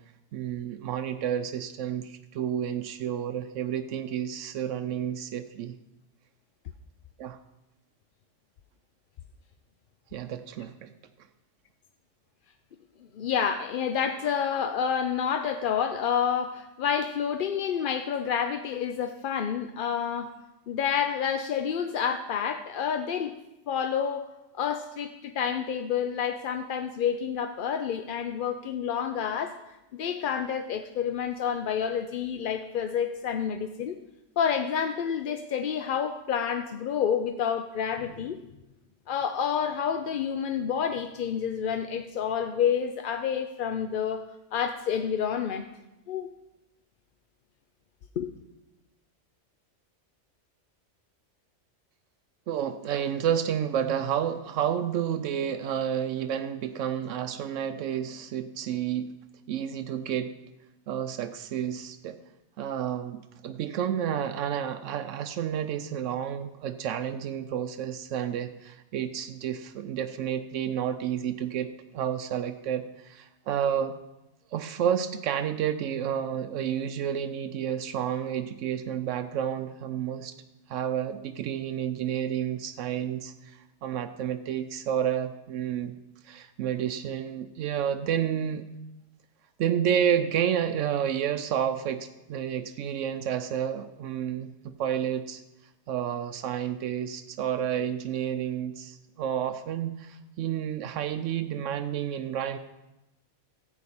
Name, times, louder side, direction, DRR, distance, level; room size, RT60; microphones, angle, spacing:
voice 1, 0.3-5.7 7.2-7.4 10.1-10.9 52.5-59.1 59.5-60.3 60.9-62.2 62.6-73.9 74.5-80.3 80.7-85.9 86.2-88.6 89.6-95.4 95.9-102.6, right 9 dB, 85° right, 8 dB, 1.0 m, -30 dB
voice 2, 13.1-20.3 20.7-23.4 23.7-24.3 24.6-29.5 29.9-34.0 34.4-38.4 39.1-44.2 44.5-45.7 46.1-46.3 48.2-48.4, left 7 dB, 55° left, 7 dB, 0.6 m, -29 dB
13.5 x 5.0 x 8.5 m, 0.98 s
omnidirectional pair, 1.2 m